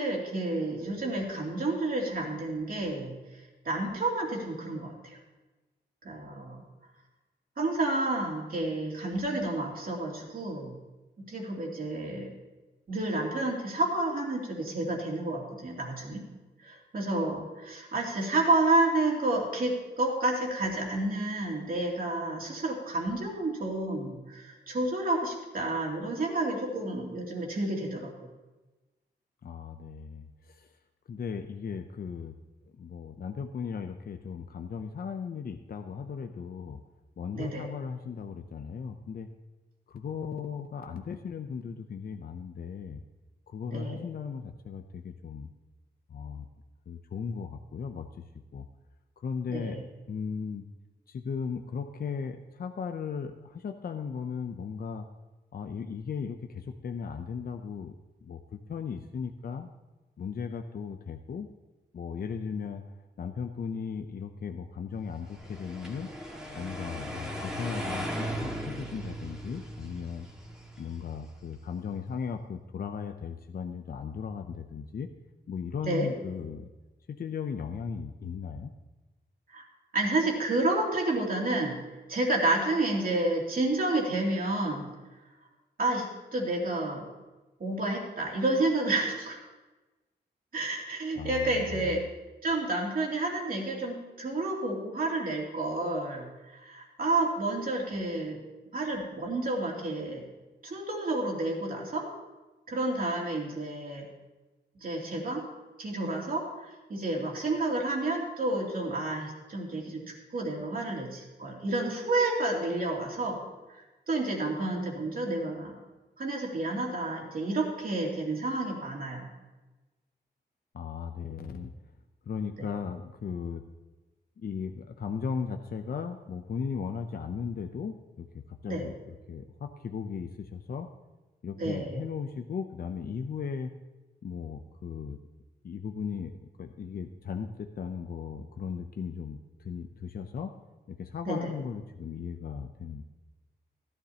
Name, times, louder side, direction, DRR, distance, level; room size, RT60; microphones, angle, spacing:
voice 1, 0.0-3.1 3.6-5.2 6.0-6.6 7.6-10.7 11.2-12.3 12.9-16.2 16.6-28.1 37.3-37.6 43.7-44.0 49.5-49.8 75.8-76.1 79.5-79.6 79.9-81.8 82.1-84.9 85.8-87.1 87.6-89.4 90.5-92.0 92.4-98.4 98.7-100.2 100.6-102.1 102.7-104.1 104.8-105.4 105.8-110.0 110.3-113.4 114.1-115.7 116.2-119.3 122.6-122.7 128.7-128.9 131.6-132.0 141.2-141.5, right 2 dB, 50° right, -2 dB, 2.8 m, -30 dB
voice 2, 29.4-30.7 31.1-32.3 32.7-36.8 37.2-39.3 39.9-43.0 43.5-45.5 46.1-46.4 46.9-48.1 48.5-48.7 49.2-49.8 50.1-50.6 51.1-55.1 55.5-57.9 58.2-59.7 60.2-61.5 61.9-62.8 63.2-66.1 66.5-70.3 70.8-75.1 75.5-76.7 77.1-78.7 91.2-92.0 120.7-121.7 122.3-123.6 124.4-130.9 131.4-133.7 134.2-135.2 135.6-136.3 136.6-139.4 139.6-140.5 140.9-143.0, left 6 dB, 55° left, 6 dB, 0.6 m, -37 dB
sound 1, 65.3-71.4, equal, 5° right, 1.8 m, -38 dB
16.0 x 12.0 x 2.9 m, 1.1 s
wide cardioid pair, 135°, 19 cm